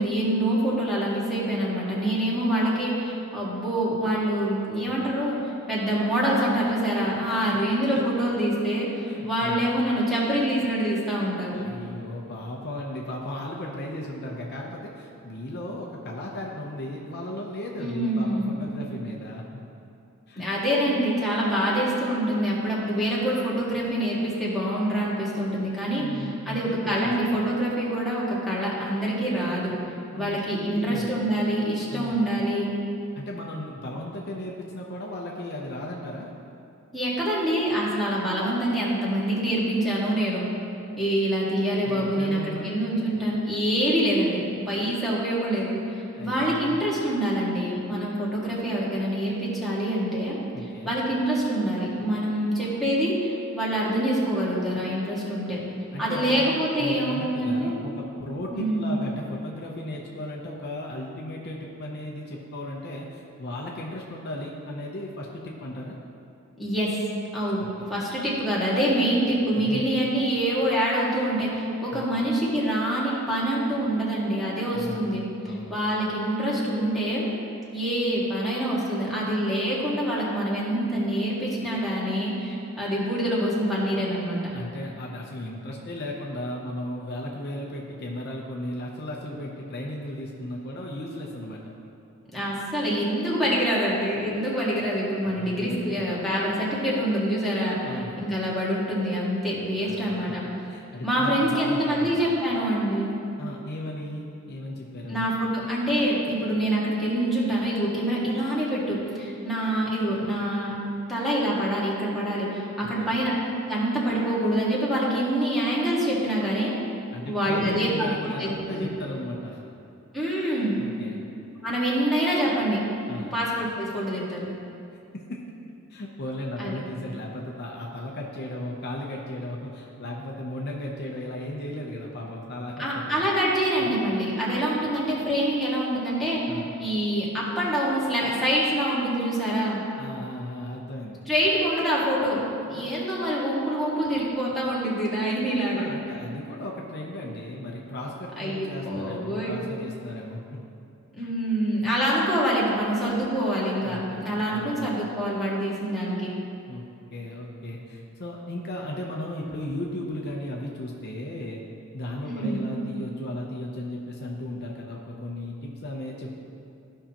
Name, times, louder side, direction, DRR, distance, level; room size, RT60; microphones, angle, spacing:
voice 1, 0.0-11.6 17.8-18.9 20.4-29.7 30.1-32.7 36.9-40.4 41.0-50.4 50.8-55.6 56.0-57.8 58.5-58.9 66.6-67.0 67.3-75.2 75.7-77.2 77.7-84.5 92.3-100.4 101.0-103.1 105.1-110.8 111.1-113.3 113.6-116.7 117.3-118.1 118.4-118.9 120.1-120.8 121.6-122.8 123.3-124.5 126.6-126.8 132.8-136.4 136.8-139.8 141.3-142.4 142.6-145.9 148.4-149.6 151.1-156.3 162.3-162.8, right 1 dB, ahead, -8 dB, 1.7 m, -26 dB
voice 2, 9.1-9.6 11.5-19.6 20.3-20.5 26.0-27.3 30.1-30.4 30.7-31.1 31.9-32.2 33.1-36.3 41.8-42.7 46.2-46.8 50.5-51.0 55.9-66.0 67.6-67.7 69.5-69.8 71.9-72.2 74.7-75.0 75.4-75.8 84.5-91.6 95.2-95.8 97.8-98.2 99.8-100.4 100.7-102.2 103.4-105.3 112.8-113.1 117.1-119.6 120.8-121.2 123.1-123.3 125.1-125.4 125.9-133.3 133.8-133.9 136.5-136.7 140.0-141.3 145.7-150.6 151.2-151.3 153.8-154.9 156.7-156.8 157.1-161.6 161.9-166.3, left 1 dB, 50° left, -2 dB, 0.7 m, -36 dB
14.0 x 5.5 x 3.0 m, 2.7 s
head